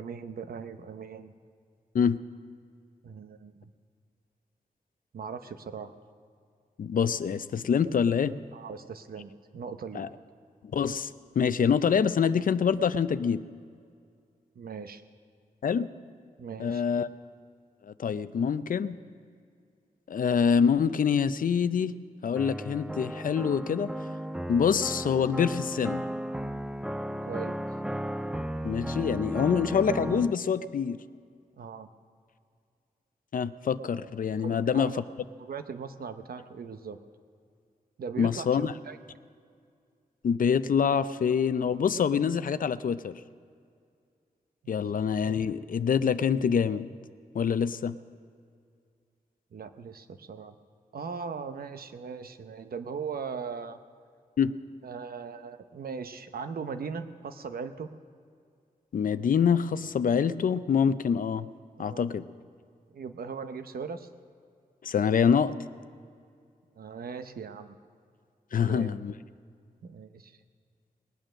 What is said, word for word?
مين بقى هيبقى مين؟ مم. ما اعرفش بصراحة. بص، استسلمت ولا ايه؟ اه استسلمت، نقطة ليك. آه، بص ماشي، هي نقطة ليه، بس انا اديك انت برضه عشان انت تجيب. ماشي. حلو. ماشي. آه طيب ممكن آه ممكن يا سيدي هقول لك هنت حلو كده. بص، هو كبير في السن. كويس. ماشي، يعني هو مش هقول لك عجوز، بس هو كبير. اه ها فكر، يعني ما دام طبيعة فكرت. طبيعة المصنع بتاعته ايه بالظبط؟ ده بيطلع في شارك مصانع تانك؟ بيطلع فين؟ هو بص، هو بينزل حاجات على تويتر. يلا انا يعني اديت لك انت جامد ولا لسه؟ لا لسه بصراحة. اه ماشي ماشي ماشي. طب هو مم. آه ماشي، عنده مدينة خاصة بعيلته؟ مدينة خاصة بعيلته، ممكن اه اعتقد. يبقى هو نجيب ساويرس. بس انا ليا نقط. آه ماشي يا عم. جامد. ماشي.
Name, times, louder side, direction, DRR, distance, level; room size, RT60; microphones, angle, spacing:
voice 1, 0.0-1.3 3.0-3.7 5.1-5.9 8.5-10.1 14.5-15.0 16.4-16.8 27.3-27.5 31.5-31.9 34.4-35.0 35.4-37.0 38.0-38.5 38.8-39.0 44.6-44.8 49.5-50.6 50.9-53.8 54.8-57.9 61.8-62.1 62.9-64.1 66.8-67.8 68.5-69.0 69.8-70.4, right 5 dB, 75° right, 9 dB, 0.8 m, -39 dB
voice 2, 6.8-8.3 9.9-10.1 10.7-11.1 11.4-13.4 15.6-15.9 16.6-17.1 17.9-19.0 20.1-21.9 22.2-23.9 24.5-26.0 28.6-31.0 33.3-34.9 38.2-38.7 40.2-43.1 44.7-46.9 47.3-48.0 54.4-54.5 58.9-61.5 61.8-62.2 64.8-65.5 68.5-69.1, left 7 dB, 65° left, 14 dB, 0.5 m, -25 dB
sound 1, 22.4-30.3, right 1 dB, 5° right, 0.4 m, -35 dB
20.0 x 9.0 x 6.4 m, 2.3 s
wide cardioid pair, 105°, 16 cm